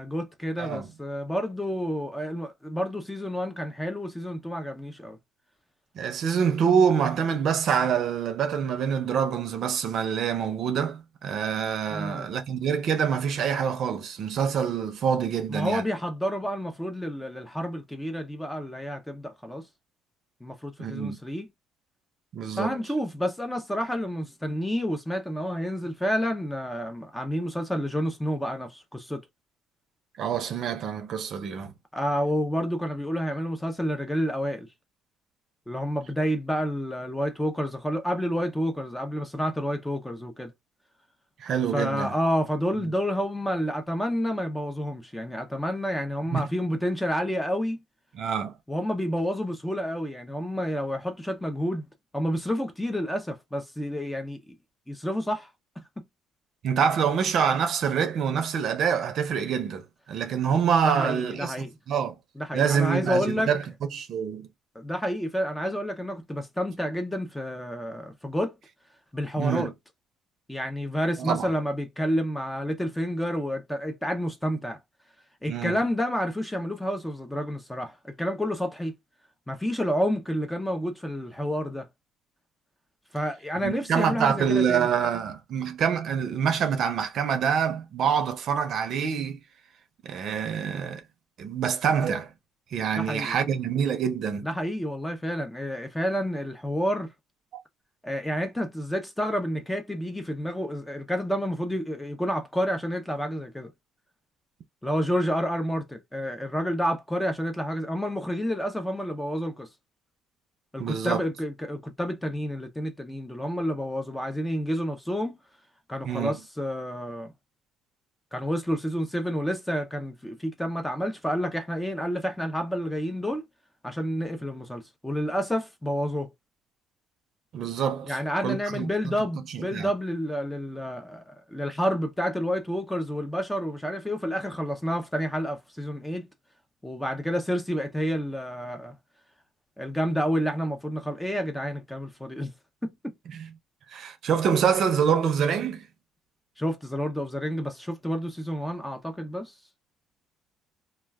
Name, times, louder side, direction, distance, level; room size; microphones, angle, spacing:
voice 1, 0.0-5.2 11.9-12.4 15.5-19.7 20.4-21.5 22.6-29.2 31.9-34.7 35.7-40.5 41.7-47.8 48.7-51.8 52.1-54.5 54.9-55.5 55.8-56.0 60.9-61.7 62.4-63.5 64.8-68.5 69.1-69.7 70.5-74.8 75.4-78.9 79.5-81.9 83.1-84.9 92.9-93.4 94.4-97.1 98.0-103.7 104.8-109.7 110.7-115.4 115.9-117.3 118.3-123.5 123.8-126.3 128.0-136.3 136.8-139.0 139.8-142.5 142.8-143.1 146.6-149.5, equal, 5° left, 0.5 m, -29 dB
voice 2, 6.0-15.8 20.8-21.2 22.3-22.8 30.2-31.7 41.4-42.1 46.3-46.5 48.2-48.5 56.6-62.2 62.5-63.6 63.9-64.5 69.4-69.7 71.2-71.5 75.5-75.8 83.6-89.4 90.0-91.0 91.4-92.3 92.7-94.5 110.8-111.2 116.0-116.4 127.5-128.2 128.4-129.1 129.5-129.9 143.4-143.5 143.9-145.8, right 7 dB, 55° right, 0.6 m, -26 dB
2.2 x 2.2 x 3.3 m
cardioid pair, 140°, 0 cm